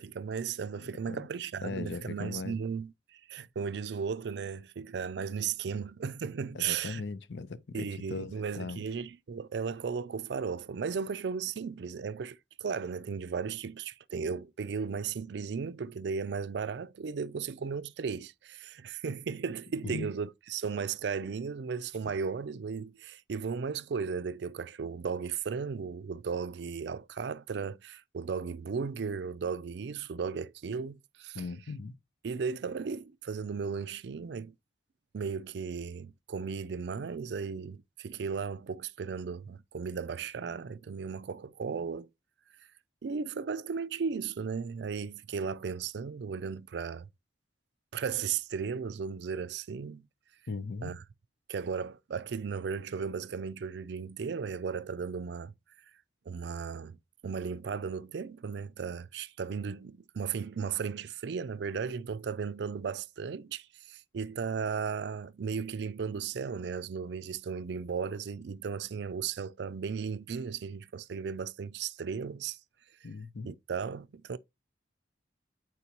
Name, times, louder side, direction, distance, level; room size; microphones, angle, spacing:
voice 1, 0.0-7.0 7.7-31.5 32.2-34.6 35.1-42.1 43.0-47.1 47.9-50.1 50.8-51.0 51.5-55.5 56.3-57.0 57.2-72.6 73.4-74.4, right 6 dB, 65° right, 0.4 m, -35 dB
voice 2, 1.6-2.6 6.5-8.8 19.8-20.1 31.3-31.9 50.5-50.9 73.0-73.5, left 4 dB, 70° left, 0.6 m, -38 dB
8.2 x 4.7 x 2.9 m
head